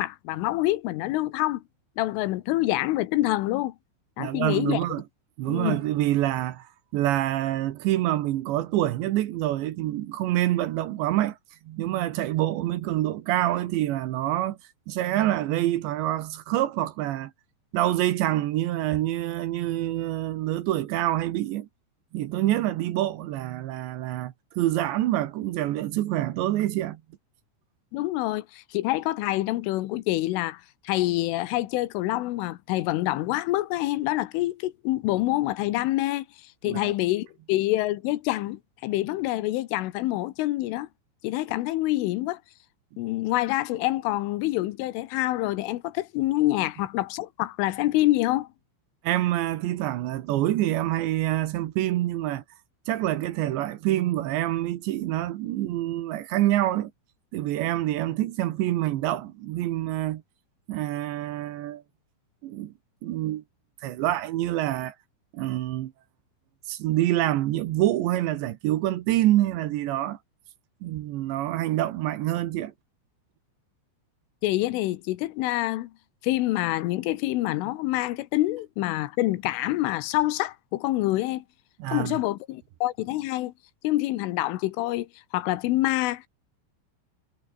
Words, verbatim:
mạch và máu huyết mình nó lưu thông, đồng thời mình thư giãn về tinh thần luôn. Đó, dạ, chị vâng, nghĩ đúng vậy. Rồi. Đúng ừ. rồi, vì là là khi mà mình có tuổi nhất định rồi ấy, thì không nên vận động quá mạnh. Nếu mà chạy bộ với cường độ cao ấy thì là nó sẽ là gây thoái hóa khớp hoặc là đau dây chằng như là như như lứa tuổi cao hay bị ấy. Thì tốt nhất là đi bộ là là là thư giãn và cũng rèn luyện sức khỏe tốt đấy chị ạ. Đúng rồi, chị thấy có thầy trong trường của chị là thầy hay chơi cầu lông mà thầy vận động quá mức á em, đó là cái cái bộ môn mà thầy đam mê, thì thầy bị bị dây chằng, thầy bị vấn đề về dây chằng phải mổ chân gì đó. Chị thấy cảm thấy nguy hiểm quá. Ngoài ra thì em còn ví dụ như chơi thể thao rồi thì em có thích nghe nhạc hoặc đọc sách hoặc là xem phim gì không? Em thi thoảng tối thì em hay xem phim, nhưng mà chắc là cái thể loại phim của em với chị nó lại khác nhau đấy. Tại vì em thì em thích xem phim hành động, phim à, thể loại như là um, đi làm nhiệm vụ hay là giải cứu con tin hay là gì đó, nó hành động mạnh hơn chị ạ. Chị thì chị thích uh, phim mà những cái phim mà nó mang cái tính mà tình cảm mà sâu sắc của con người em. Có à. một số bộ phim coi chị thấy hay, chứ phim hành động chị coi hoặc là phim ma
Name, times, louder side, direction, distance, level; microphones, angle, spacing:
voice 1, 0.0-1.6 2.0-3.8 4.2-4.8 5.5-5.8 27.9-36.3 36.6-40.9 41.2-42.4 43.0-48.5 74.4-75.9 76.2-81.4 81.9-83.5 83.8-85.1 85.3-86.3, left 17 dB, 90° left, 3.6 m, -26 dB
voice 2, 4.2-5.0 5.4-11.4 11.7-14.6 14.9-17.3 17.7-21.7 22.1-27.0 36.6-36.9 49.0-52.4 52.9-56.9 57.3-60.2 60.7-61.8 62.4-62.7 63.0-63.4 63.8-64.9 65.3-65.9 66.7-70.2 70.8-72.7 81.8-82.2, right 14 dB, 70° right, 3.2 m, -26 dB
omnidirectional pair, 5.7 m